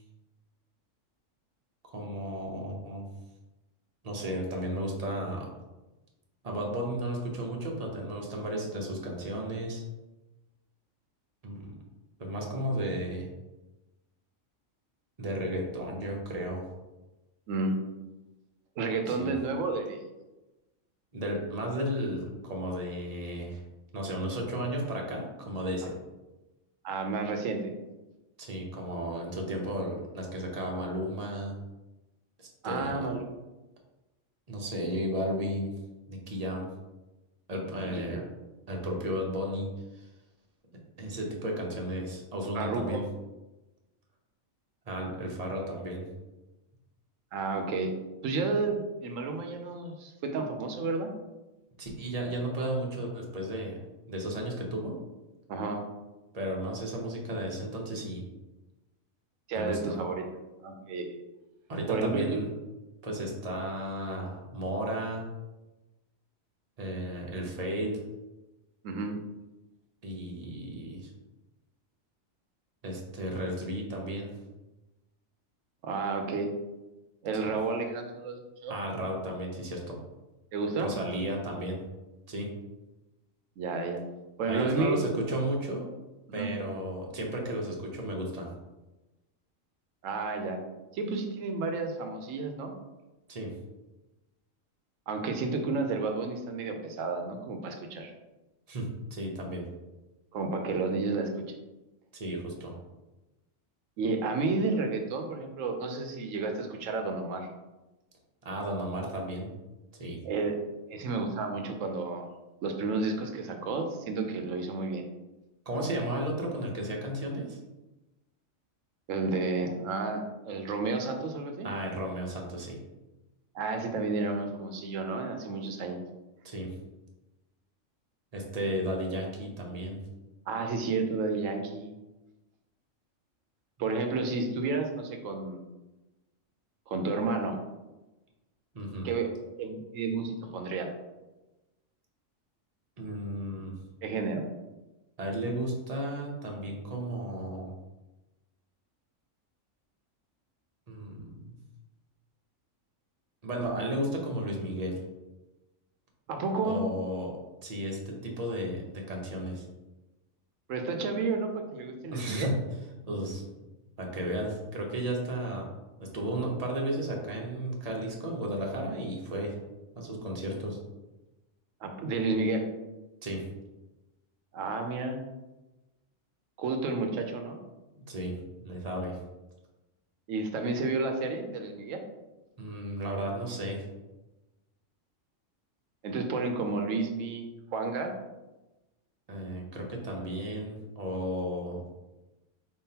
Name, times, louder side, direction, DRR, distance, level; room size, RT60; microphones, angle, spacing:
voice 1, 1.9-3.1 4.0-5.5 6.4-9.8 11.4-11.8 12.2-13.3 15.2-16.7 19.1-19.3 21.1-23.6 23.9-25.9 28.4-31.5 32.4-33.1 34.5-35.7 36.1-36.7 37.5-38.2 38.7-40.1 41.0-43.1 44.9-46.1 51.8-53.8 54.1-55.0 56.3-58.2 59.5-59.9 61.7-62.5 63.0-65.2 66.8-68.0 70.0-71.1 72.8-74.4 77.4-77.5 78.7-80.0 80.8-81.8 82.3-82.5 84.5-85.9 86.3-88.5 93.3-93.5 98.7-99.6 102.1-102.7 108.4-109.5 110.0-110.2 115.7-117.6 121.6-122.8 126.4-126.7 128.3-130.0 133.8-133.9 138.7-139.1 143.0-143.8 145.2-147.7 150.9-151.6 153.4-155.0 156.6-157.3 157.6-159.6 162.1-162.6 163.0-163.4 164.0-165.6 166.0-169.5 170.0-170.8 173.2-173.4 178.0-178.3 178.6-179.2 182.6-183.8 189.3-191.8, right 1 dB, 35° right, -1 dB, 0.8 m, -34 dB
voice 2, 17.5-17.8 18.8-20.0 26.8-27.7 32.6-33.3 37.9-38.2 42.5-43.0 47.3-47.9 48.2-51.1 55.5-55.8 59.5-60.2 60.6-61.2 61.9-62.4 68.8-69.2 75.8-76.5 77.2-78.8 80.5-80.9 83.6-84.0 84.4-85.0 86.3-86.5 90.0-90.6 90.9-92.7 95.1-98.1 100.3-101.3 104.0-107.5 110.2-110.6 110.9-112.3 112.6-115.0 119.1-121.7 123.5-126.0 130.5-131.9 133.8-135.7 136.9-137.6 139.0-140.9 144.0-144.5 156.3-156.8 160.7-162.5 171.8-172.7 174.5-175.2 176.6-177.6 180.3-182.0 186.0-188.1, right 3 dB, 75° right, 5 dB, 1.0 m, -31 dB
4.8 x 3.7 x 2.8 m, 1.1 s
omnidirectional pair, 1.4 m